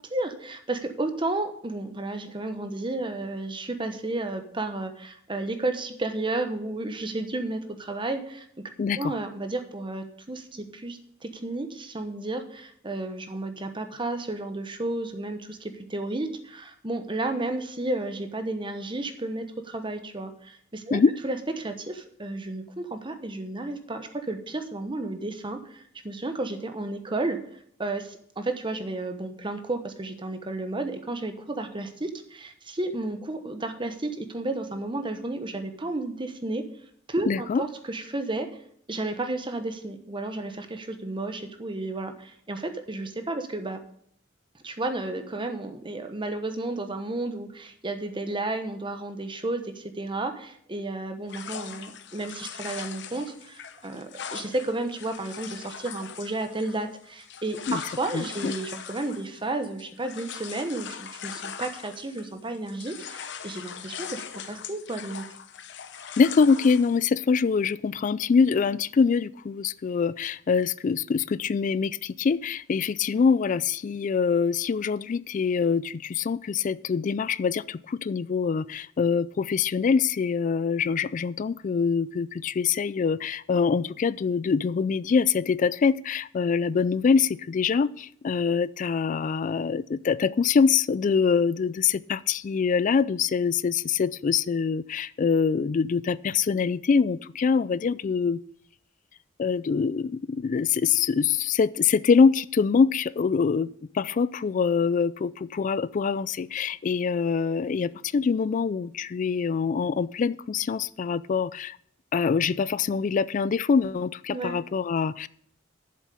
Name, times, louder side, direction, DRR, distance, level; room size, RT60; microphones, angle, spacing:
voice 1, 0.1-8.5 9.0-27.4 27.8-36.6 37.1-38.5 38.9-43.8 44.6-64.2 64.5-65.2 114.3-114.5, right 2 dB, 25° right, 7 dB, 1.1 m, -32 dB
voice 2, 8.8-9.1 20.9-21.1 37.3-37.6 57.7-57.8 58.1-58.5 66.2-98.4 99.4-103.7 103.9-111.8 112.1-115.3, left 5 dB, 40° left, 19 dB, 0.3 m, -24 dB
sound 1, 51.3-62.4 62.7-67.0, left 8 dB, 60° left, 0.8 m, -41 dB
7.5 x 7.3 x 8.4 m, 0.66 s
head